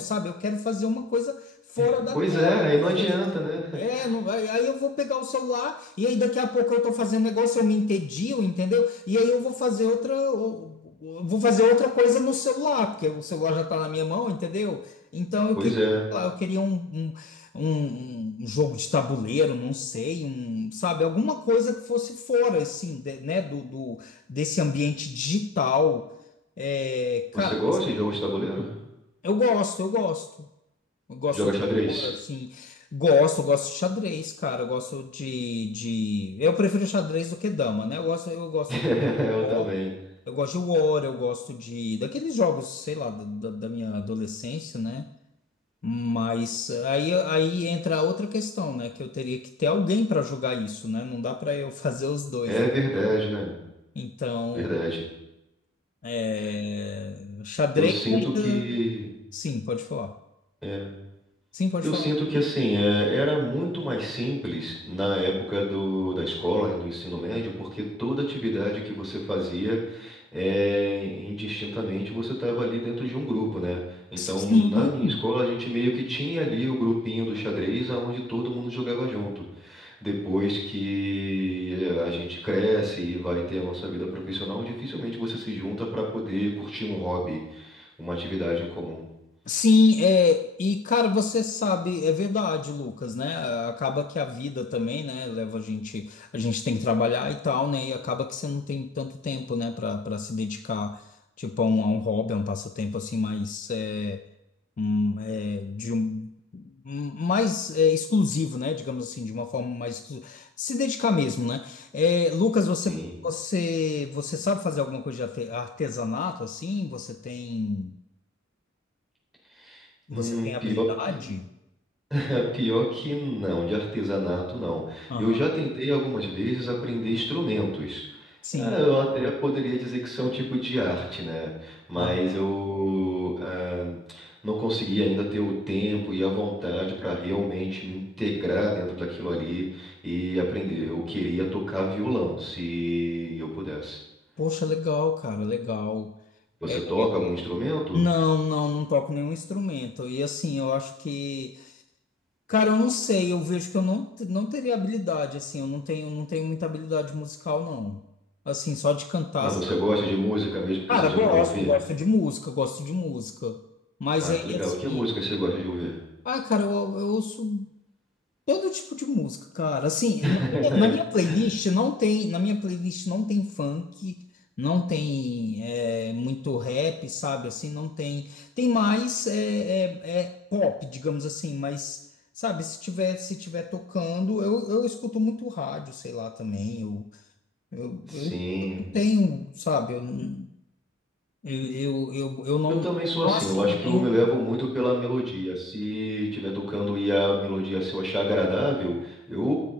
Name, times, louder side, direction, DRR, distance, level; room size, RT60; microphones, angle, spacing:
voice 1, 0.0-2.6 3.0-3.2 3.7-15.7 16.1-26.1 26.6-27.6 29.2-30.5 31.1-31.4 31.9-38.7 39.4-39.7 40.3-45.1 45.8-52.6 54.0-54.7 56.0-58.8 59.3-60.1 61.5-62.1 74.2-75.2 89.5-101.0 101.4-104.2 104.8-117.9 120.1-121.4 125.1-125.4 128.4-128.8 132.0-132.4 144.4-146.1 146.7-147.3 147.9-151.8 152.5-158.0 158.5-159.7 160.9-163.6 164.0-165.0 166.3-167.7 168.5-174.2 174.6-182.0 182.4-187.0 187.7-190.5 191.4-192.9 193.2-194.0, left 4 dB, 40° left, 10 dB, 0.4 m, -26 dB
voice 2, 2.1-4.1 15.6-16.0 27.3-28.7 31.3-32.1 38.7-39.9 52.5-53.6 54.5-55.0 57.8-59.1 60.6-60.9 61.8-89.0 112.9-113.1 119.6-119.9 120.1-120.8 121.2-121.3 122.1-144.0 146.6-148.1 159.4-161.7 164.2-166.0 170.2-170.9 171.2-171.4 188.1-188.8 192.7-199.5, equal, ahead, -4 dB, 3.7 m, -27 dB
15.0 x 7.5 x 4.0 m, 0.90 s
head